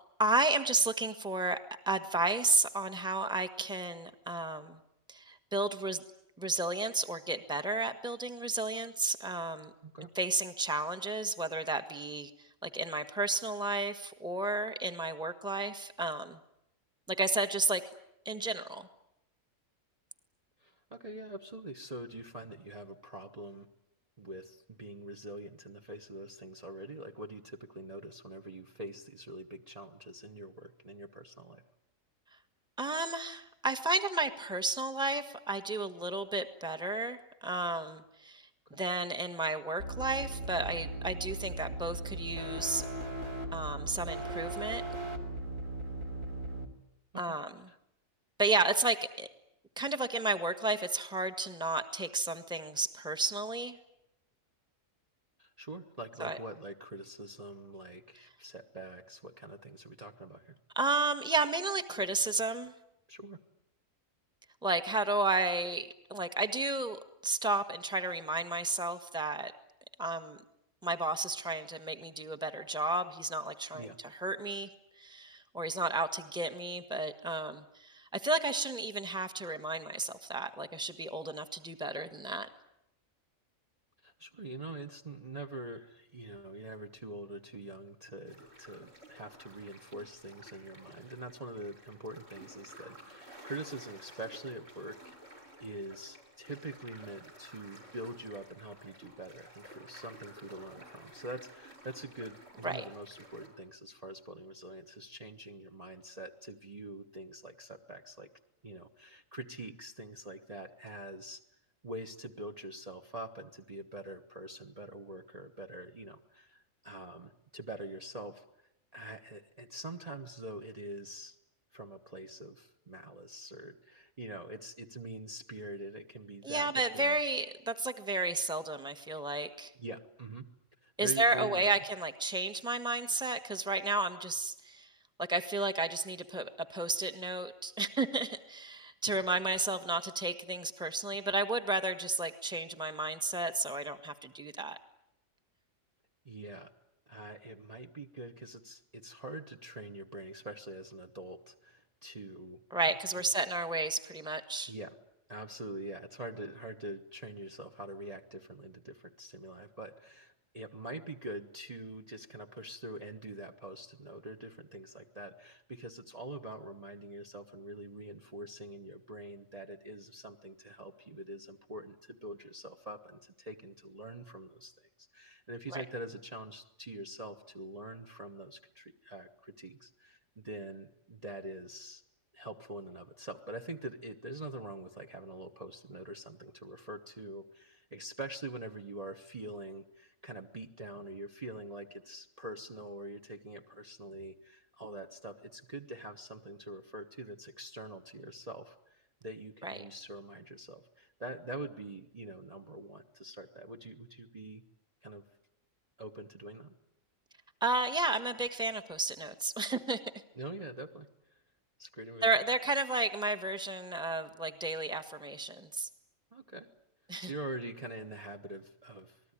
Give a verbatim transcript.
I am just looking for advice on how I can um, build res- resilience or get better at building resilience um, Okay. and facing challenges, whether that be like in my personal life or in my work life. Um, like I said, just like in general. Okay, yeah, absolutely. So do you find that you have a problem with being resilient in the face of those things already? Like, what do you typically notice whenever you face these really big challenges in your work and in your personal life? Um, I find in my personal life, I do a little bit better. Um, Okay. than in my work life, but I I do think that both could use um, some improvement. Okay. Um, but yeah, it's like eh, kind of like in my work life, it's hard to not take some things personally. Sure. Like So like I, what? Like criticism, like setbacks, what kind of things are we talking about here? um, yeah, mainly criticism. Sure. Like, how do I like? I do stop and try to remind myself that um, my boss is trying to make me do a better job. He's not like trying Yeah. to hurt me, or he's not out to get me, but um I feel like I shouldn't even have to remind myself that. Like I should be old enough to do better than that. Sure, you know, it's n- never, you know, you're never too old or too young to to have to reinforce things in your mind. And that's one of the important things is that criticism, especially at work, is typically meant to build you up and help you do better and for something for you to learn from. So that's that's a good one of Right. the most important things as far as building resilience is changing your mindset to view things like setbacks, like, you know, critiques, things like that as ways to build yourself up and to be a better person, better worker, better, you know, um, to better yourself. Uh, it, it sometimes though it is from a place of malice or you know it's it's mean spirited. It can be Yeah, that but depending. very that's like very seldom, I feel like. Yeah. Hmm. Is Very there a very way I rare. can like change my mindset? Because right now I'm just like I feel like I just need to put a post-it note to remind myself not to take things personally, but I would rather just like change my mindset so I don't have to do that. Yeah, uh, it might be good because it's it's hard to train your brain, especially as an adult, to Right, because we're set in our ways pretty much. yeah, absolutely. Yeah, it's hard to hard to train yourself how to react differently to different stimuli, but it might be good to just kind of push through and do that post-it note or different things like that because it's all about reminding yourself and really reinforcing in your brain that it is something to help you. It is important to build yourself up and to take and to learn from those things. And if you Right. take that as a challenge to yourself to learn from those critri- uh, critiques, then that is helpful in and of itself. But I think that it, there's nothing wrong with like having a little post-it note or something to refer to, especially whenever you are feeling kind of beat down or you're feeling like it's personal or you're taking it personally, all that stuff. It's good to have something to refer to that's external to yourself that you can Right. use to remind yourself. That that would be, you know, number one to start that. Would you would you be kind of open to doing that? Uh, yeah, I'm a big fan of Post-it notes. No, yeah, definitely. It's a great way to They're they're kind of like my version of like daily affirmations. Okay. So you're already kind of in the habit of of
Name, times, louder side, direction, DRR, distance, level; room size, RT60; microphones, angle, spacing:
voice 1, 0.2-1.6 1.9-4.8 5.1-6.0 6.4-9.7 10.1-12.3 12.6-16.4 17.1-17.8 18.2-18.9 32.8-38.4 38.7-42.8 43.5-44.8 47.2-47.5 48.4-49.3 49.8-53.8 56.2-56.4 60.8-62.7 64.6-69.5 70.0-70.4 70.8-73.9 74.2-74.7 75.0-82.5 102.6-102.8 126.4-129.7 131.0-134.9 135.2-144.8 152.7-154.7 175.7-175.8 199.6-199.8 207.6-210.0 212.2-215.9 217.1-217.3, right 2 dB, 5° right, 8 dB, 1.4 m, -32 dB
voice 2, 20.6-23.7 24.2-31.6 38.7-38.8 47.1-47.4 47.7-47.8 55.4-60.6 63.1-63.4 73.7-74.0 84.0-108.3 108.6-111.4 111.8-121.4 121.7-127.1 129.8-130.5 130.8-131.8 139.1-139.2 146.2-146.7 147.1-152.6 153.2-153.3 154.7-154.9 155.3-182.0 182.3-204.6 205.0-205.2 206.0-206.7 210.3-211.1 211.8-212.3 216.3-216.7 217.2-219.2, right 1 dB, 30° right, 2 dB, 1.3 m, -45 dB
sound 1, 39.8-46.7, right 2 dB, 70° right, 3.5 m, -38 dB
a log in a river, 88.2-103.5, right 1 dB, 50° right, 7.4 m, -54 dB
28.0 x 20.0 x 10.0 m, 0.83 s
omnidirectional pair, 1.4 m